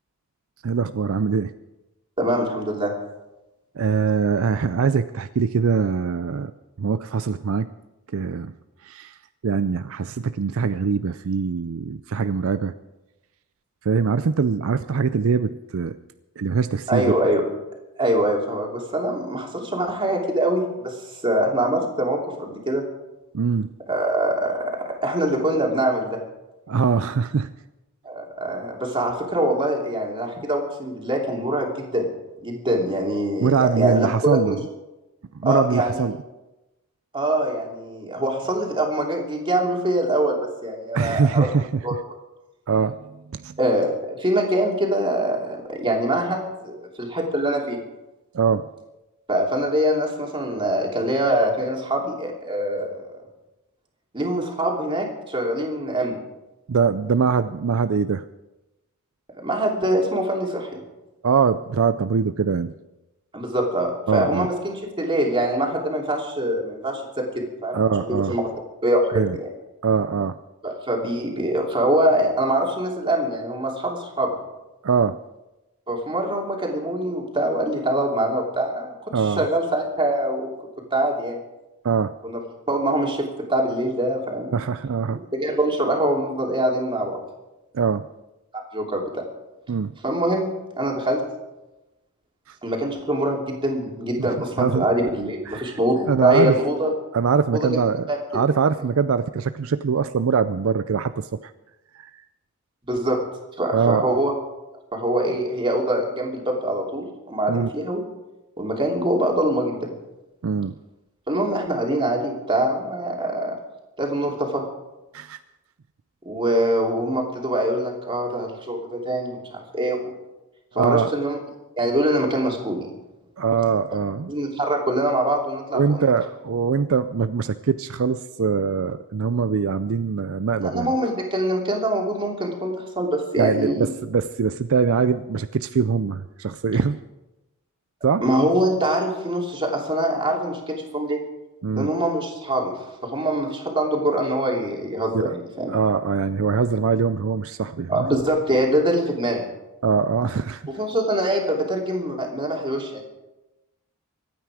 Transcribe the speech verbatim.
ايه الاخبار؟ عامل ايه؟ تمام الحمد لله. آه عايزك تحكي لي كده مواقف حصلت معاك. آه يعني حسيتك ان في حاجه غريبه، في في حاجه مرعبه. فاهم؟ عارف انت ال- عارف انت الحاجات اللي هي بت اللي ملهاش تفسير دي. ايوه ايوه ايوه ايوه فاهمك، بس انا ما حصلش معايا حاجه كده قوي. بس آه، انا عملت موقف قبل كده. امم آه، احنا اللي كنا بنعمل ده. اه آه، بس على فكره والله يعني انا احكي ده اقسم بالله كان مرعب جدا جدا يعني. مرعب من يعني اللي انا بقول حصل لك له. مش اه مرعب من اللي حصل يعني له. اه يعني هو حصل لي في الاول، ما جه جه يعملوا فيا الاول، بس يعني انا هروح الموضوع دلوقتي. اه. آه، في مكان كده، يعني معهد في الحته اللي انا فيها. اه. ف- فانا ليا ناس مثلا، كان ليا اتنين اصحابي آه، ليهم اصحاب هناك شغالين امن. ده ده معهد معهد ايه ده؟ معهد اسمه فني صحي. اه، بتاع التمريض وكده يعني. بالظبط اه، اه فهم اه ماسكين شيفت الليل، يعني المعهد ده ما ينفعش ما ينفعش يتساب كده، فاهم؟ اه عشان بيبقى في اه. مواقف طبية وحاجات ايوه. كده يعني. اه اه ف- فبي بي فهو انا ما اعرفش الناس الامن، يعني هم اصحاب اصحابي. اه ففي مره هم كلموني وبتاع، وقال لي تعالى اقعد معانا وبتاع. انا ما كنتش اه شغال ساعتها وكنت عادي يعني. اه كنا بنقعد معاهم الشيفت بتاع بالليل ده، فاهم؟ اه جاي بنشرب قهوه ونفضل إيه قاعدين مع بعض. اه. جوكر بتاع. امم فالمهم انا دخلت المكان، شكله مرعب جدا جدا اصلا في العادي بالليل، مفيش نور انا وبتاع، هي عارف الاوضه انا عارف اوضه المكان جنب ده. الباب كده. عارف عارف المكان ده على فكره، شكله شكله اصلا مرعب من بره كده حتى الصبح. بالظبط. ف- اه. فهو فهو ايه، هي اوضه جنب الباب على طول، هم قاعدين امم فيها. والمكان جوه بقى ضلمه جدا. امم فالمهم احنا قاعدين عادي وبتاع، آه، لقيت النور طفى. و- وهم ابتدوا بقى يقول لك اه ده الشغل ده تاني ومش عارف ايه. اه فهرشت ان هم يعني بيقولوا ان المكان مسكون يعني. اه اه. لازم نتحرك كلنا مع بعض ونطلع فوق وانت نكشف. وانت ما ما شكتش خالص آه ان هم عاملين مقلب انا يعني. مؤمن ده كان المكان ده موجود، ممكن تكون تحصل، بس يعني يعني. بس بس بس انت يعني عادي ما شكتش فيهم هم شخصيا. صح؟ ما هو انت عارف في نص شقه، اصل انا عارف ان مشكلتش فيهم ليه. لان امم هم مش صحابي، فهم ما فيش حد عنده الجرأة ان هو ي- يهزر يعني، فاهم؟ اه اه. يعني هو يهزر معايا اليوم هو مش صاحبي. اه بالظبط، يعني ده ده اللي في دماغي. اه اه وفي نفس الوقت انا ايه ب- بترجم ملامح الوش يعني.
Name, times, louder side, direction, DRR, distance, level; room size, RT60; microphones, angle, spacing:
voice 1, 0.6-1.5 3.8-6.5 6.8-7.7 8.1-8.5 8.8-9.2 9.4-12.7 13.8-16.0 16.4-17.1 23.3-23.7 26.7-27.5 33.4-34.6 35.4-36.2 40.9-41.8 42.7-43.0 43.3-43.5 48.3-48.7 56.7-58.2 61.2-62.7 64.1-64.5 67.7-68.4 69.1-69.4 69.8-70.4 74.8-75.2 79.1-79.5 81.8-82.1 84.5-85.2 87.7-88.0 89.7-89.9 92.5-92.6 94.2-94.3 94.6-94.9 95.5-95.7 96.1-96.7 97.1-98.0 98.3-101.5 102.0-102.2 103.7-104.0 107.5-107.7 110.4-110.7 115.1-115.4 120.7-121.1 123.4-124.3 125.7-130.9 133.4-137.0 138.0-138.2 141.6-141.9 145.1-145.3 145.7-148.1 149.8-150.6, right 6 dB, 65° right, 12 dB, 0.4 m, -22 dB
voice 2, 2.2-2.9 16.9-17.4 18.0-22.8 23.9-26.2 28.0-32.1 32.4-34.6 35.4-36.1 37.1-41.5 41.8-42.0 43.6-47.8 49.3-53.0 54.1-56.2 59.4-60.8 63.3-68.4 68.8-69.5 70.6-74.4 75.9-80.5 80.9-81.4 82.2-82.4 82.7-84.5 85.1-87.2 88.7-89.2 90.0-90.5 90.7-91.2 92.6-96.9 97.5-97.8 98.1-98.2 102.9-103.2 103.6-104.3 104.9-108.0 108.6-109.9 111.3-113.6 114.0-114.6 116.2-120.1 120.7-121.4 121.8-122.9 124.3-126.1 130.6-133.9 138.2-141.2 141.8-142.7 143.0-145.7 147.9-149.4 150.7-153.0, right 1 dB, 25° right, 0 dB, 2.9 m, -24 dB
25.0 x 9.3 x 4.9 m, 1.0 s
head